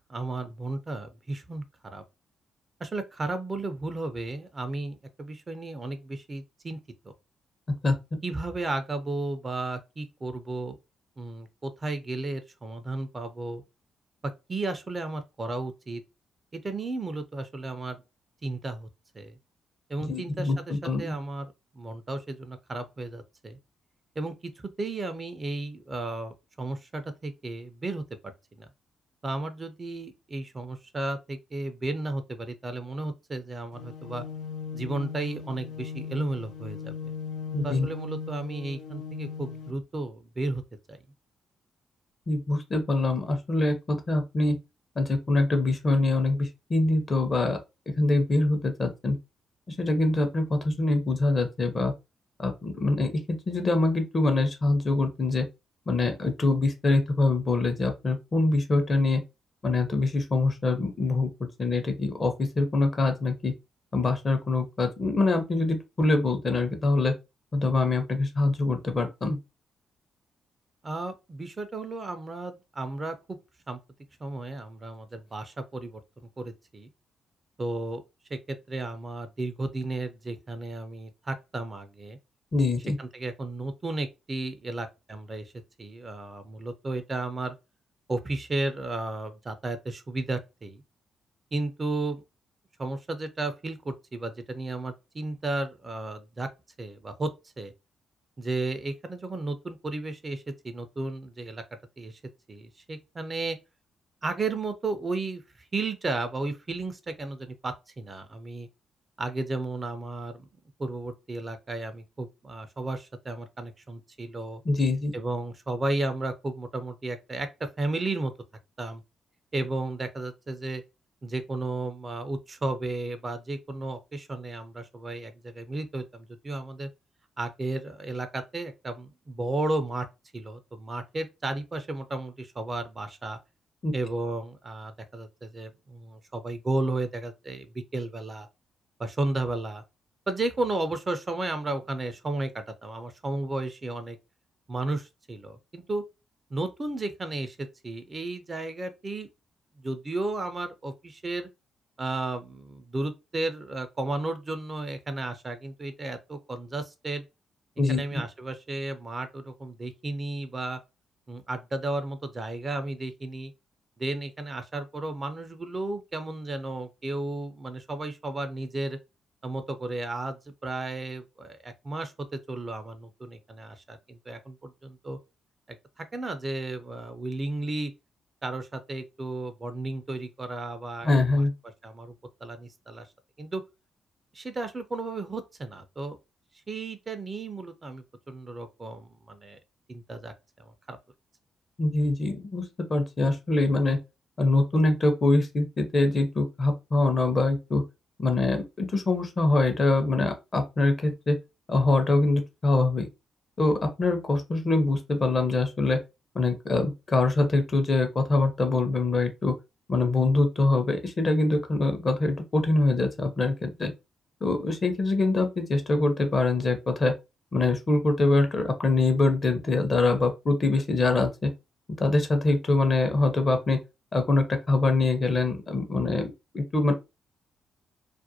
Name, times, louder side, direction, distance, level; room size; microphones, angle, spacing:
voice 1, 0.1-2.0 2.8-6.8 8.2-10.8 11.2-13.6 14.2-16.0 16.5-18.0 18.4-18.9 19.1-19.3 19.9-23.6 24.2-24.3 24.8-28.3 28.6-28.7 29.2-34.2 34.7-36.9 37.6-40.6 40.9-41.0 70.8-73.4 73.7-73.8 74.2-76.0 76.4-76.9 77.6-78.0 78.3-82.2 83.0-85.5 85.8-87.5 88.1-90.8 91.5-92.2 92.8-96.5 96.8-97.3 97.6-97.7 98.4-101.6 102.0-102.2 102.5-103.6 104.2-105.4 105.7-108.7 109.2-110.5 110.8-114.6 115.1-117.5 117.8-118.3 118.8-119.0 119.5-120.8 121.2-126.9 127.4-130.1 130.3-133.4 133.9-138.5 139.0-139.8 140.3-144.2 144.7-146.0 146.5-149.3 149.8-151.5 152.0-157.2 157.9-160.8 161.3-163.5 164.0-169.0 169.4-175.2 175.7-177.9 178.4-181.4 181.8-182.1 182.4-183.1 183.4-183.6 184.3-186.2 186.7-189.6 189.9-191.0, right 2 dB, 35° right, 0.5 m, -33 dB
voice 2, 20.1-21.1 37.5-37.9 42.3-44.6 45.0-47.6 48.0-49.2 49.7-51.9 52.4-55.4 55.9-59.2 59.6-61.3 61.6-63.5 63.9-67.1 67.5-69.4 82.5-83.0 114.6-115.1 133.8-133.9 157.8-158.2 181.0-181.5 191.8-194.0 194.4-197.8 198.2-201.4 201.7-203.1 203.6-206.0 206.3-209.5 209.9-213.9 214.4-217.1 217.5-221.5 222.0-223.8 224.1-226.9, left 2 dB, 40° left, 0.7 m, -24 dB
sound 1, 33.7-39.7, left 6 dB, 75° left, 0.3 m, -38 dB
2.5 x 2.1 x 2.7 m
hypercardioid pair, 45°, 0 cm